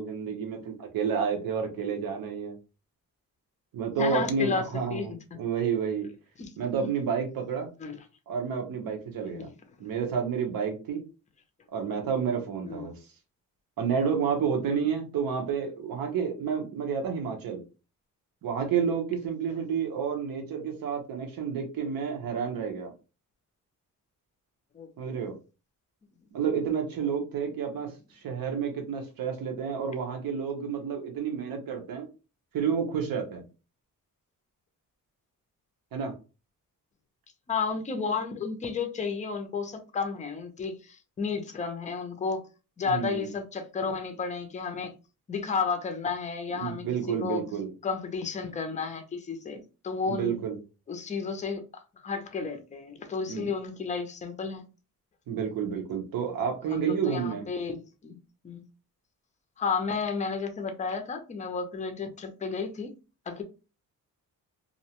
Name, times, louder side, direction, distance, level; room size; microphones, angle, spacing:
voice 1, 0.0-2.6 3.7-6.1 6.6-7.7 8.3-9.5 9.8-11.0 11.7-12.9 13.8-17.6 18.4-22.9 25.0-25.3 26.3-27.9 28.2-32.1 32.5-33.4 35.9-36.1 42.8-43.3 46.6-47.7 50.1-50.6 53.3-53.5 55.3-57.5, right 6 dB, 85° right, 0.9 m, -30 dB
voice 2, 4.0-4.6 4.9-5.2 6.4-6.5 6.8-6.9 7.8-8.0 9.2-9.5 12.6-13.0 19.5-19.6 24.7-25.2 37.5-42.4 42.8-44.9 45.3-47.4 47.8-50.5 50.9-54.6 56.7-58.2 58.4-58.6 59.6-62.9 63.3-63.4, left 5 dB, 20° left, 0.4 m, -32 dB
2.6 x 2.1 x 2.8 m
wide cardioid pair, 155°, 34 cm